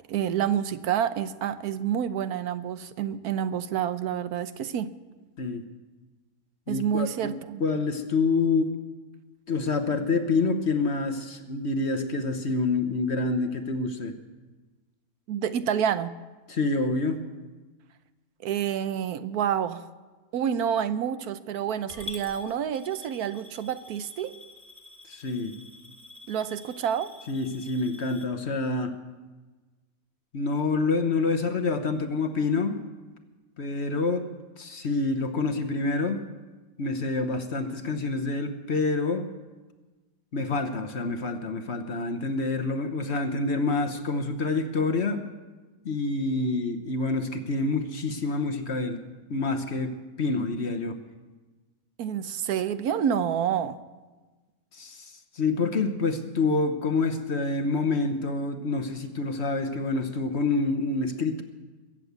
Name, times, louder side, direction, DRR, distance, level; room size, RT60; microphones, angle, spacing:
voice 1, 0.1-4.9 6.7-7.6 15.3-16.1 18.4-19.9 20.3-24.3 26.3-27.1 52.0-53.8, right 9 dB, 65° right, 13 dB, 1.1 m, -28 dB
voice 2, 6.7-7.3 7.6-8.7 9.5-14.1 16.5-17.2 25.1-25.5 27.3-28.9 30.3-32.8 33.6-34.3 34.6-36.2 36.8-39.3 40.3-45.2 45.8-49.0 49.3-49.9 50.2-51.0 54.7-61.4, left 3 dB, 45° left, 7 dB, 1.1 m, -27 dB
Coin (dropping) / Glass, 21.9-28.2, left 2 dB, 10° right, 2.1 m, -46 dB
22.0 x 7.7 x 8.1 m, 1.3 s
omnidirectional pair, 1.8 m